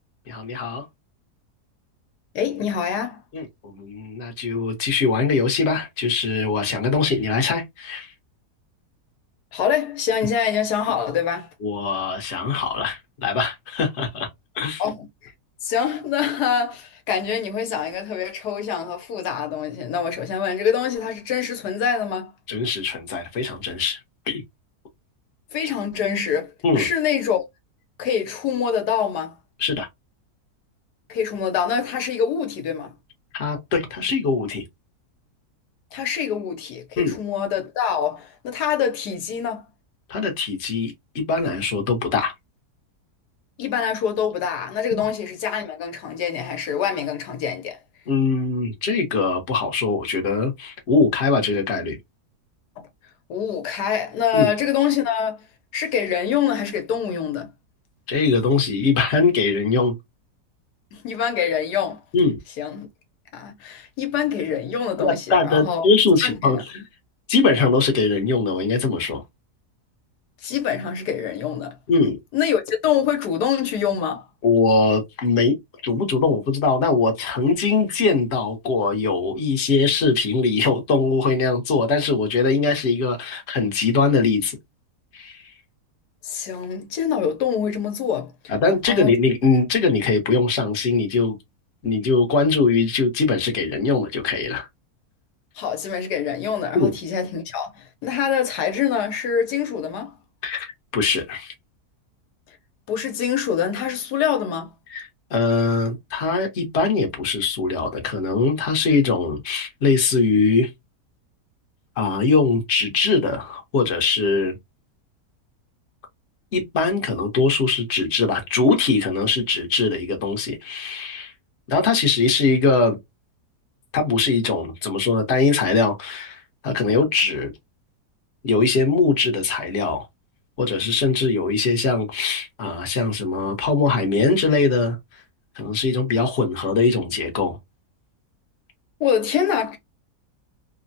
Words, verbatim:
你好，你好。诶，你好呀。嗯，我们那就继续玩一个游戏吧，就是我想个东西，你来猜。好嘞，行，你现在已经想好了，对吧？我想好了，来吧。哦，行，那感觉你会想一个特别抽象和复杂的东西。那我首先问，这个东西它是真实存在的吗？真实存在的，非常真实。非常真实，嗯，是那种可以触摸得到吗？是的。可以触摸得到，那它是一个物体，对吗？它对，它是一个物体。它是一个物体，可以嗯，触摸得到。那它的体积呢？它的体积一般来说都不大。一般来说都不大。那这个东西是家里面更常见一点，还是外面更常见一点？嗯，这个不好说，我觉得五五开吧，这个概率。五五开。那嗯，这个东西呢，是给人用的还是给动物用的？这个东西一般给人用。一般给人用。嗯，行啊，一般给人用的东西，但但的然后多数情况基本上都是给人用的，我应该这么说。基本上是给人用的。嗯。那有些动物会主动去用吗？我没主不主动我不知道，但我曾经见到过有一些视频里有动物会那样做，但是我觉得应该是一个很极端的例子行，见到有动物会这么做。啊。但这个你你嗯，这个你可以不用上心，你就你就关注于就基本是给人用的就可以了。好，基本是给人用的，然后嗯，体积还挺小。那它的材质呢，是金属的吗？不是。不是金属的，它是塑料的吗？呃，它一般也不是塑料的，可能它是一种类似于啊、用纸质的，或者是一般可能多数是纸质吧，主体可能是纸质的一个东西。然后它其实是一个，它不是一种怎么说呢，单一材料，它可能有纸，有一些木质的材料，或者是甚至有一些像啊、像什么泡沫海绵之类的，可能是一种比较混合的一种结构。我的天呐，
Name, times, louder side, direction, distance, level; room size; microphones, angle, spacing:
voice 1, 0.3-0.9 3.3-8.1 11.6-14.3 14.5-14.8 22.5-24.0 24.3-24.4 26.6-26.9 29.6-29.9 33.3-34.6 37.0-37.2 40.1-42.3 44.9-45.0 48.1-52.0 54.3-54.5 58.1-59.9 62.1-62.4 65.0-66.9 67.3-69.2 71.9-72.2 74.4-75.5 75.8-84.6 85.1-85.5 88.5-91.4 91.8-94.7 96.7-96.9 100.4-101.5 104.9-110.7 112.0-114.5 116.5-121.3 121.7-123.0 123.9-127.5 128.4-130.1 130.6-135.2 135.5-137.6, left 4 dB, 50° left, 1.1 m, -21 dB
voice 2, 2.3-3.2 9.5-11.5 14.8-15.3 15.6-22.3 25.5-27.4 28.0-29.3 31.1-32.9 35.9-39.7 43.6-47.8 53.3-55.4 55.7-57.5 60.9-62.0 62.6-62.9 63.3-65.8 66.2-66.6 70.4-71.8 72.3-74.2 86.2-88.3 88.9-89.1 95.6-100.1 102.9-104.7 139.0-139.8, left 8 dB, 85° left, 1.3 m, -25 dB
3.2 x 2.1 x 2.5 m
omnidirectional pair, 1.7 m